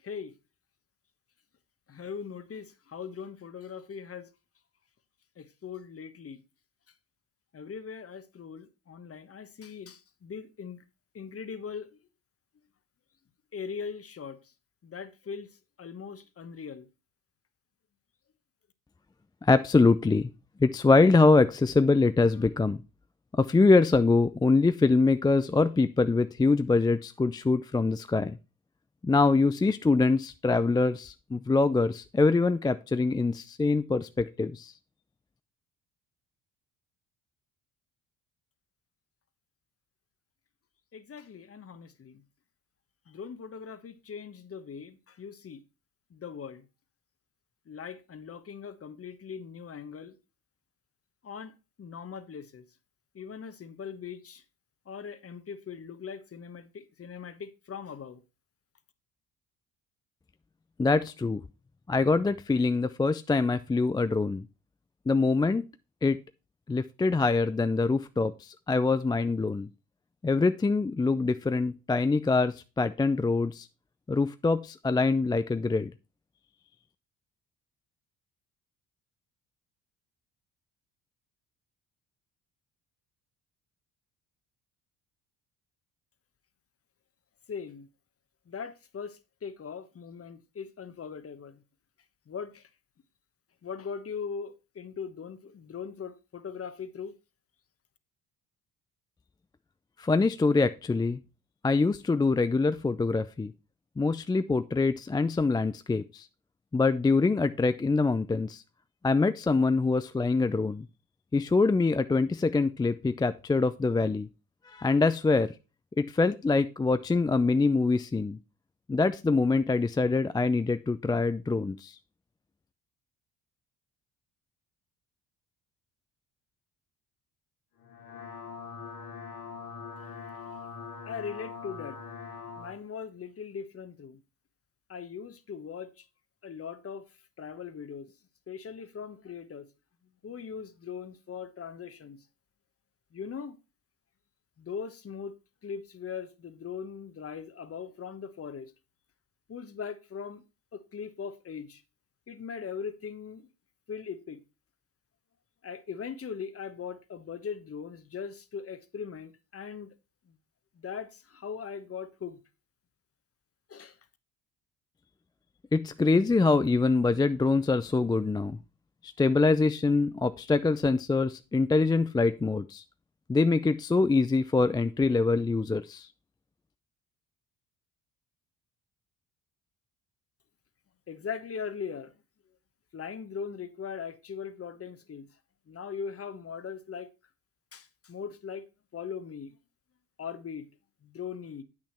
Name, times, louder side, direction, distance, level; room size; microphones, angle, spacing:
voice 1, 1.9-4.3 5.4-6.4 7.5-10.8 11.1-12.0 13.5-14.4 14.8-16.9 40.9-42.2 43.1-45.6 46.1-46.6 47.7-50.1 51.2-52.6 53.1-54.4 54.9-58.2 87.5-87.9 88.5-91.6 92.3-92.7 93.6-97.1 131.1-132.0 132.6-134.2 134.9-136.1 136.4-137.0 137.4-138.1 138.5-139.7 140.2-142.2 143.1-143.6 144.6-145.3 145.6-148.7 149.5-150.4 150.7-151.8 152.3-153.5 153.9-154.4 155.6-159.9 160.3-160.4 160.7-162.4 163.7-164.0 181.1-182.1 182.9-185.3 185.7-187.1 187.7-188.6 188.9-189.6 190.2-190.7 191.0-191.6, left 6 dB, 35° left, 1.1 m, -40 dB
voice 2, 19.4-20.3 20.6-22.8 23.3-28.4 29.0-34.7 60.8-61.4 61.9-64.4 65.1-65.7 66.0-66.2 66.7-69.7 70.2-73.7 74.1-75.9 100.0-101.2 101.6-103.5 104.0-106.3 106.7-108.6 109.0-110.9 111.3-114.3 114.7-115.5 116.0-118.4 118.9-122.0 165.7-168.6 169.0-172.8 173.3-176.1, left 3 dB, 10° left, 0.4 m, -24 dB
sound 1, 127.8-132.7, left 5 dB, 65° left, 1.9 m, -42 dB
8.2 x 6.3 x 4.3 m
hypercardioid pair, 65°, 39 cm